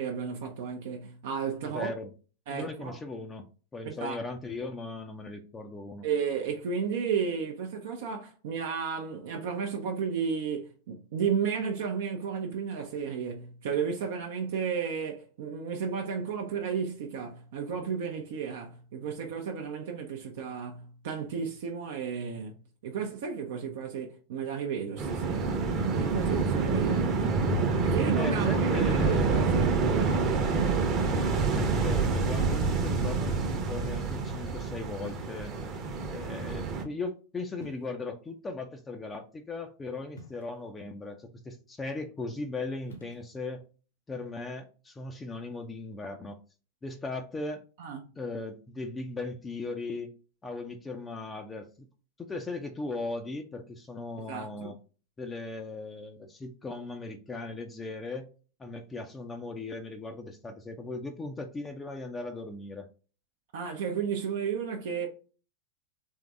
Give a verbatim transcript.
avranno fatto anche altro. Vero. Io ne Ecco. conoscevo uno, poi mi sono Esatto. ignorante io, ma non me ne ricordo uno. E, e quindi questa cosa mi ha, mi ha permesso proprio di, di immergermi ancora di più nella serie. Cioè, l'ho vista veramente, mi è sembrata ancora più realistica, ancora più veritiera. E questa cosa veramente mi è piaciuta tantissimo. E, e quasi, sai che quasi quasi me la rivedo stasera. Quasi quasi me la rivedo. Perché io non Eh, sai amo quelle che anche cinque sei volte. Eh, io penso che mi riguarderò tutta Battlestar Galactica, però inizierò a novembre. Cioè, queste serie così belle e intense per me sono sinonimo di inverno. D'estate, Ah, eh, The Big Bang Theory, How I Met Your Mother, tutte le serie che tu odi perché esatto. sono delle sitcom americane leggere, a me piacciono da morire, me le guardo d'estate, sei proprio due puntatine prima di andare a dormire. Ah, cioè quindi sono io una che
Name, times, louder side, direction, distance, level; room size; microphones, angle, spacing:
voice 1, 0.0-1.9 2.5-3.0 3.8-4.2 6.0-22.6 22.8-25.7 25.9-27.4 27.8-30.3 47.8-48.0 54.3-54.7 63.5-65.1, right 6 dB, 55° right, 0.6 m, -33 dB
voice 2, 1.7-2.1 2.5-3.4 3.7-6.1 28.2-29.3 31.2-35.6 36.1-43.6 44.1-46.4 46.8-47.6 48.2-50.1 50.4-51.9 52.2-54.8 55.2-58.3 58.6-62.9, left 3 dB, 15° left, 0.5 m, -38 dB
sound 1, 25.0-36.8, right 4 dB, 30° right, 0.9 m, -27 dB
sound 2, 26.5-26.9 28.3-28.7 30.1-30.8 32.4-33.1 35.0-35.5 37.6-37.9 40.2-40.7 42.8-43.2, equal, 70° left, 1.3 m, -48 dB
3.6 x 3.3 x 3.2 m
figure-of-eight pair, 90°, 0 cm